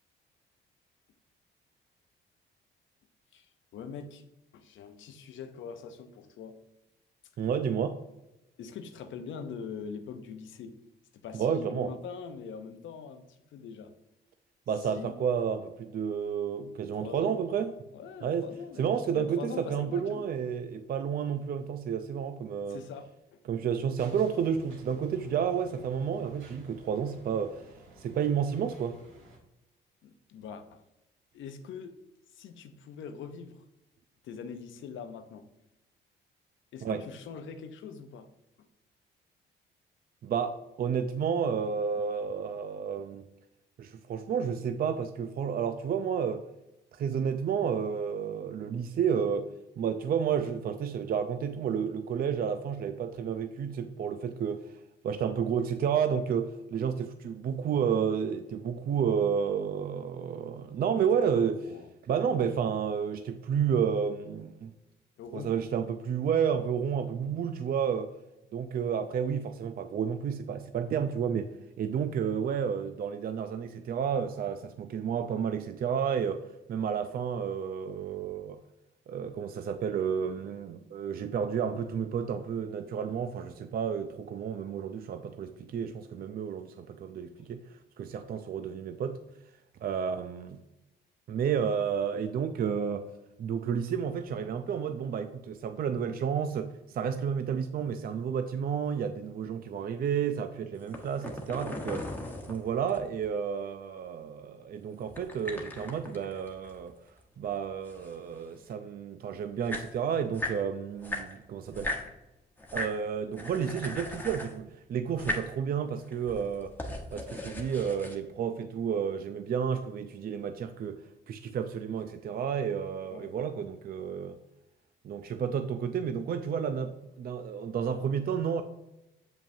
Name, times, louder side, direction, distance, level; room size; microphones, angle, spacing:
voice 1, 3.3-4.2 4.5-6.6 8.6-10.8 11.2-13.9 14.9-15.2 17.0-17.4 17.9-18.9 19.1-20.3 22.7-23.4 30.0-30.8 31.3-32.0 32.3-33.6 34.2-35.5 36.7-38.3 38.6-38.7 55.3-55.6 60.9-61.1 61.3-61.9 65.2-65.5 123.1-123.3, left 6 dB, 75° left, 0.7 m, -43 dB
voice 2, 7.4-8.0 11.3-11.9 14.7-17.7 18.2-18.5 18.8-22.8 23.5-27.6 28.0-29.0 36.8-37.0 40.2-43.2 43.8-46.4 46.9-49.5 49.8-54.7 55.0-61.6 62.0-64.7 65.3-68.1 68.5-71.5 71.8-78.6 79.1-89.2 89.8-90.6 91.3-93.0 93.4-102.0 102.5-106.9 107.4-111.9 112.7-116.7 117.1-124.4 125.0-128.6, right 7 dB, 50° right, 0.4 m, -31 dB
sound 1, 24.0-29.4, right 2 dB, 75° right, 1.6 m, -53 dB
sound 2, 100.8-103.3 105.1-107.2 107.4-108.7 109.3-109.4 109.5-110.6 111.0-112.1 112.6-113.0 113.3-114.6 115.1-115.5 116.0-118.2, left 1 dB, 10° left, 1.1 m, -38 dB
7.2 x 5.2 x 2.7 m
cardioid pair, 90°, 20 cm